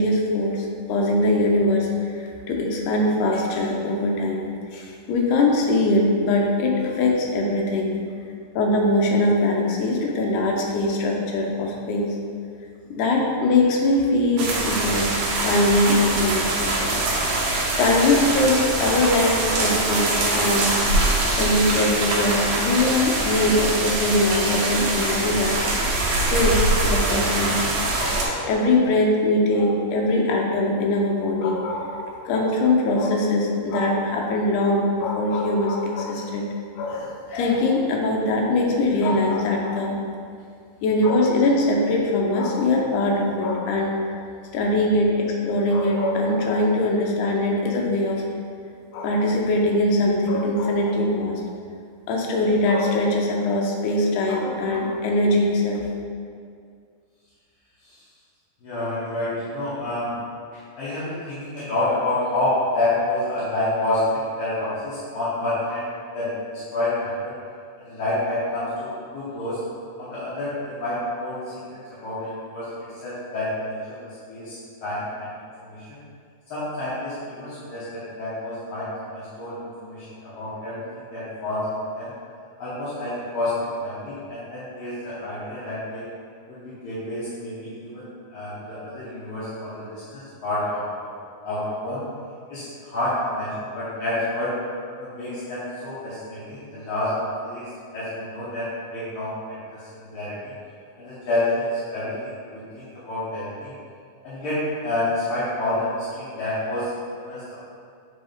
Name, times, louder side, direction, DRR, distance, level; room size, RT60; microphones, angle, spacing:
voice 1, 0.0-4.5 4.7-8.0 8.5-12.2 12.9-15.1 15.4-16.8 17.2-17.3 17.8-20.7 21.4-25.6 26.1-36.5 36.8-40.0 40.8-44.0 44.5-48.2 48.9-51.4 52.1-55.9, left 2 dB, 75° left, 0 dB, 2.0 m, -22 dB
sound 1, 14.4-28.3, right 2 dB, 70° right, 1.7 m, -23 dB
voice 2, 58.6-60.1 60.5-65.9 66.1-67.3 67.8-69.6 70.0-75.3 75.6-76.0 76.5-78.9 79.1-81.6 81.9-82.1 82.6-83.5 83.8-86.0 86.5-91.1 91.4-92.0 92.5-94.5 95.0-100.5 101.0-103.7 104.2-106.9 107.2-107.6, left 1 dB, 60° left, -12 dB, 1.5 m, -29 dB
7.8 x 3.5 x 3.5 m, 2.2 s
omnidirectional pair, 4.0 m